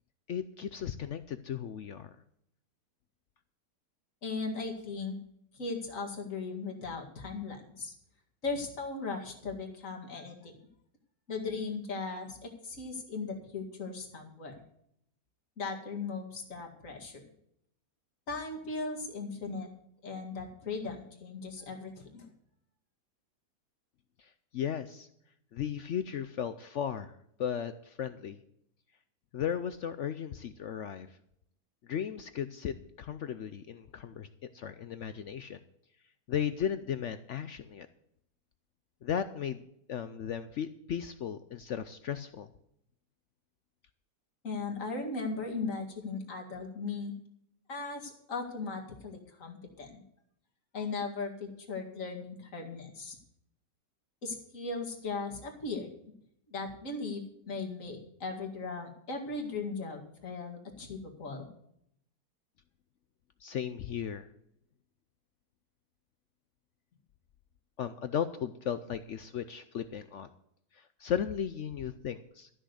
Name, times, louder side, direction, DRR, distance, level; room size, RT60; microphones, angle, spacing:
voice 1, 0.3-2.1 24.2-25.1 25.5-28.4 29.3-31.2 31.8-34.3 34.5-35.6 36.3-37.9 39.0-39.6 39.9-42.5 63.4-64.3 67.8-70.3 70.7-72.5, left 8 dB, 70° left, 11 dB, 0.7 m, -36 dB
voice 2, 4.2-5.1 5.5-7.9 8.4-10.5 11.3-14.5 15.6-17.2 18.3-19.7 20.0-22.3 44.4-47.1 47.7-50.0 50.7-53.2 54.2-55.9 56.5-61.5, left 4 dB, 50° left, 2 dB, 2.4 m, -38 dB
14.0 x 6.2 x 8.1 m, 0.72 s
omnidirectional pair, 1.8 m